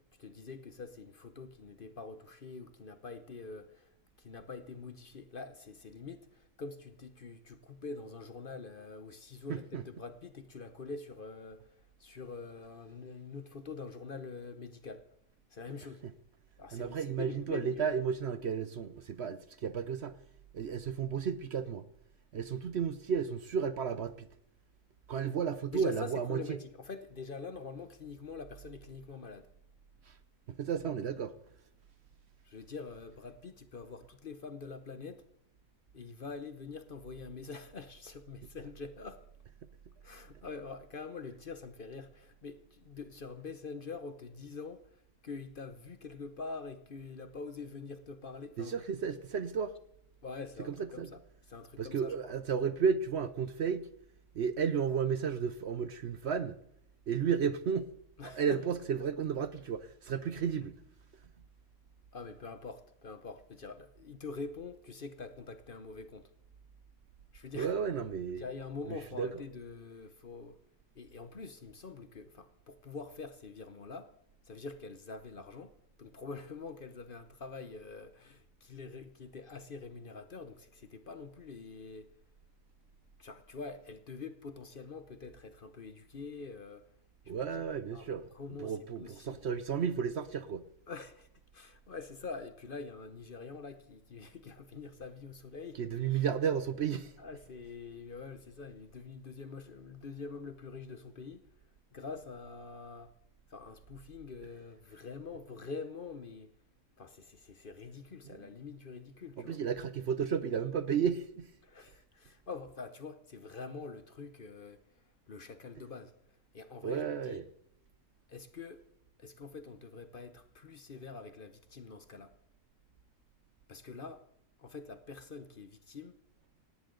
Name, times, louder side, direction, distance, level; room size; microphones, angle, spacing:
voice 1, 0.2-15.1 15.5-16.0 16.6-18.0 25.7-29.5 32.4-35.3 35.9-39.3 40.0-48.9 50.2-51.2 51.5-52.3 58.2-58.6 62.1-66.3 67.3-67.7 68.4-70.6 70.9-74.1 74.5-75.7 76.0-82.1 83.2-86.8 87.2-87.6 87.9-89.4 90.9-95.8 96.1-96.3 97.2-101.5 101.9-103.1 103.5-106.5 107.0-109.6 111.6-116.1 116.5-117.4 118.3-118.8 119.2-122.3 123.7-124.2 124.6-126.2, left 4 dB, 45° left, 0.9 m, -45 dB
voice 2, 9.5-9.8 16.7-20.1 20.5-21.9 22.3-24.3 25.1-26.6 30.1-30.2 30.5-31.3 48.6-49.7 51.0-51.1 51.8-53.9 54.3-56.6 57.1-57.9 58.2-60.8 67.5-68.4 69.2-69.3 87.3-88.3 88.6-90.7 95.8-97.1 108.2-108.4 109.4-111.5 116.8-117.4, right 7 dB, 55° right, 0.9 m, -33 dB
18.0 x 17.5 x 3.9 m
omnidirectional pair, 1.5 m